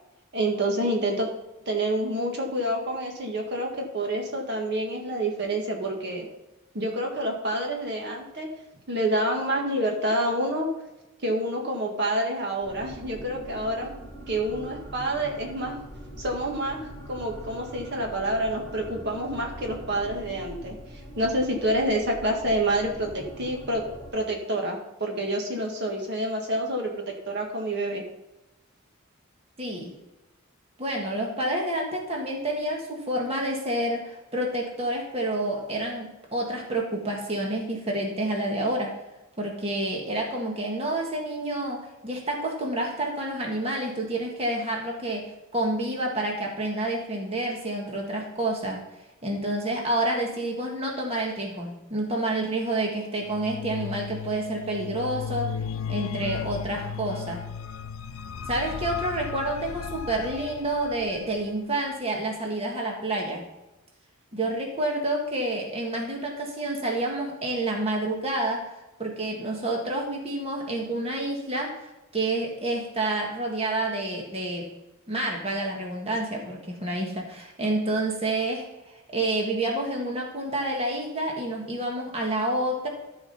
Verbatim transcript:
Entonces intento tener mucho cuidado con eso y yo creo que por eso también es la diferencia, porque yo creo que los padres de antes le daban más libertad a uno que uno como padres ahora. Yo creo que ahora que uno es padre es más, somos más, como, ¿cómo se dice la palabra? Nos preocupamos más que los padres de antes. No sé si tú eres de esa clase de madre protectiva, pro, protectora, porque yo sí lo soy, soy demasiado sobreprotectora con mi bebé. Sí. Bueno, los padres de antes también tenían su forma de ser protectores, pero eran otras preocupaciones diferentes a la de ahora, porque era como que no, ese niño ya está acostumbrado a estar con los animales, tú tienes que dejarlo que conviva para que aprenda a defenderse, entre otras cosas. Entonces ahora decidimos no tomar el riesgo, no tomar el riesgo de que esté con este animal que puede ser peligroso, entre otras cosas. ¿Sabes qué otro recuerdo tengo súper lindo de, de la infancia? Las salidas a la playa. Yo recuerdo que en más de una ocasión salíamos en la madrugada porque nosotros vivimos en una isla que está rodeada de, de mar, valga la redundancia, porque es una isla. Entonces eh, vivíamos en una punta de la isla y nos íbamos a la otra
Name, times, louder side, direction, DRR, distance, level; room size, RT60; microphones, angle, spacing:
voice 1, 0.3-1.3 1.7-6.3 6.7-8.5 8.9-10.7 11.2-13.9 14.3-15.8 16.2-23.8 24.1-28.0, right 1 dB, 55° right, 1 dB, 1.8 m, -28 dB
sound 1, 12.6-24.1, right 1 dB, 10° left, 2.5 m, -42 dB
voice 2, 29.6-29.9 30.8-39.0 39.4-48.8 49.2-55.6 55.9-57.5 58.5-63.4 64.3-68.7 69.0-74.7 75.1-82.9, right 1 dB, 30° right, -1 dB, 1.7 m, -29 dB
sound 2, 53.2-61.5, left 6 dB, 80° left, 0.5 m, -35 dB
14.0 x 5.0 x 5.5 m, 1.0 s
head